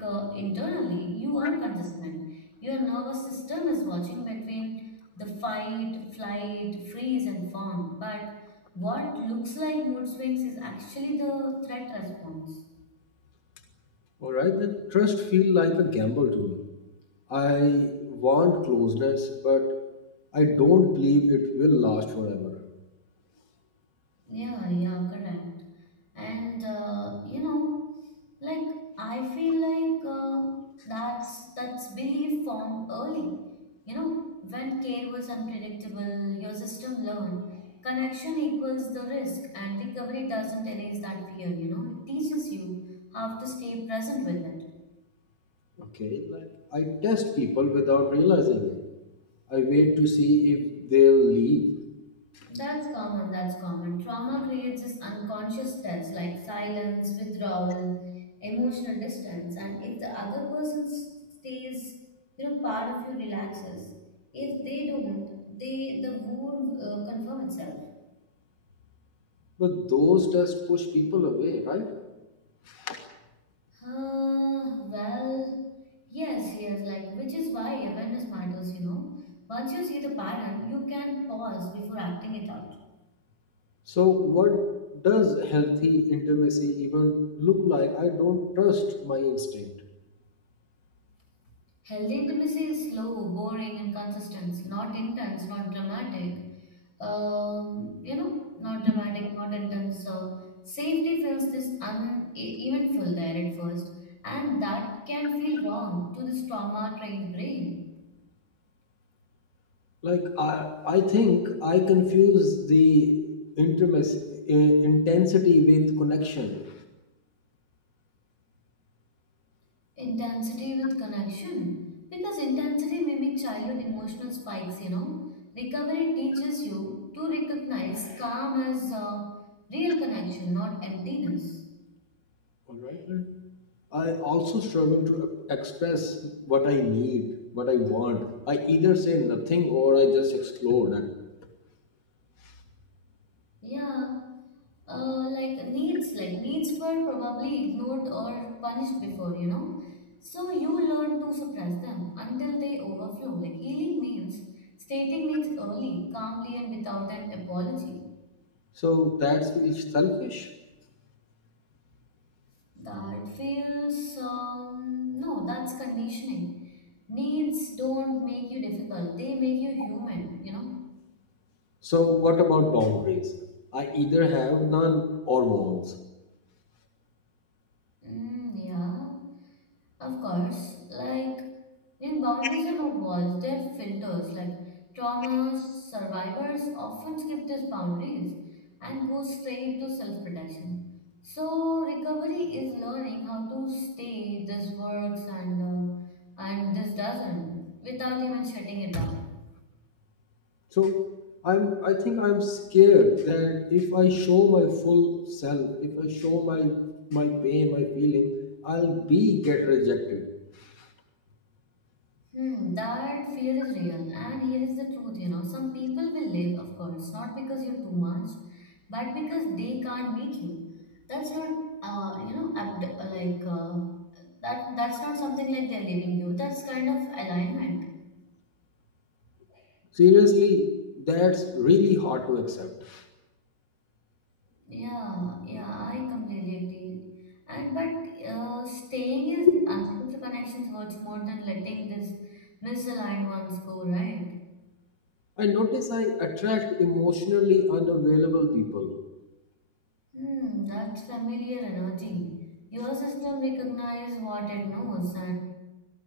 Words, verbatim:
Uh, internally, you aren't adjustment. Your nervous system is watching between the fight, flight, freeze, and fawn. But what looks like mood swings is actually the threat response. All right, the trust feel like a gamble to me. I want closeness, but I don't believe it will last forever. Yeah, yeah, correct. And uh, you know, like I feel like uh, that's that's belief formed early. You know, when care was unpredictable, your system learned connection equals the risk, and recovery doesn't erase that fear. You know, it teaches you how to stay present with it. Okay, like I test people without realizing it. I wait to see if they'll leave. That's common, that's common. Trauma creates this unconscious test like silence, withdrawal, emotional distance, and if the other person s- stays, you know, part of you relaxes. If they don't, they the wound uh, confirm itself. But those tests push people away, right? Uh, well, yes, yes, like which is why awareness matters, you know. Once you see the pattern, you can pause before acting it out. So, what does healthy intimacy even look like? I don't trust my instinct. Healthy intimacy is slow, boring, and consistent, not intense, not dramatic. Um, you know, not dramatic, not intense. So safety feels this uneventful there at first, and that can feel wrong to this trauma-trained brain. Like, I, I think I confuse the intimacy, i- intensity with connection. Intensity with connection, because intensity mimics childhood emotional spikes. You know, recovery teaches you to recognize calm as uh, real connection, not emptiness. All right. I also struggle to express what I need, what I want. I either say nothing or I just explode. And Yeah, uh, like needs, like needs were probably ignored or punished before, you know. So you learn to suppress them until they overflow. Like healing means stating needs early, calmly, and without an apology. so that's it's selfish. That feels, um, no, that's conditioning. Needs don't make you difficult, they make you human, you know. So what about boundaries? I either have none or won't. Mm, yeah. Of course, like in boundaries are not walls, they're filters. Like trauma survivors often skip these boundaries and go straight to self protection. So recovery is learning how to stay. This works and uh, and this doesn't without even shutting it down. So I'm I think I'm scared that if I show my full self, if I show my my pain, my feeling, I'll be get rejected. Hmm, that fear is real, and here is the truth. You know, some people will live, of course, not because you're too much, but because they can't meet you. That's not, uh, you know, abd- uh, like uh, that. That's not something like they're leaving you. That's kind of alignment. Seriously, that's really hard to accept. Yeah, yeah, I completely agree. And but uh, staying is unscripted connections hurts more than letting this misaligned ones go, right? I notice I attract emotionally unavailable people. Hmm, that's familiar energy. Your system recognizes what it knows, and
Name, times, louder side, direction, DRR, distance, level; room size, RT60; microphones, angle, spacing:
voice 1, 0.0-4.9 5.2-8.3 8.8-12.6 24.3-25.5 26.2-27.8 28.4-28.7 29.0-30.6 30.9-33.4 33.9-42.8 43.1-44.6 52.5-58.1 58.4-61.1 61.4-61.9 62.4-63.9 64.3-67.8 73.8-75.7 76.1-79.1 79.5-82.7 91.9-96.4 97.0-100.4 100.7-103.9 104.2-107.8 120.0-125.3 125.5-129.4 129.7-131.6 143.6-144.2 144.9-149.9 150.2-154.4 154.9-158.0 162.8-166.6 167.1-170.8 178.0-179.3 180.0-181.5 182.0-184.6 184.9-188.4 188.8-190.9 191.2-196.0 196.4-199.2 212.3-220.6 221.1-227.8 229.5-229.6 234.7-237.0 237.5-244.3 250.1-252.4 252.7-255.3, left 1 dB, 85° left, 3 dB, 8.5 m, -31 dB
voice 2, 14.2-16.5 17.3-19.7 20.3-22.6 45.8-48.8 49.5-51.7 69.6-71.9 72.7-73.0 83.9-84.6 85.0-89.7 110.0-116.6 132.7-133.3 133.9-141.1 158.8-160.5 171.8-173.3 173.7-175.9 200.7-201.0 201.4-206.8 207.1-208.3 208.6-210.3 210.6-210.9 229.9-233.0 239.4-239.6 245.4-248.9, left 4 dB, 45° left, 4 dB, 2.2 m, -23 dB
26.0 x 18.0 x 9.9 m, 1.0 s
omnidirectional pair, 2.1 m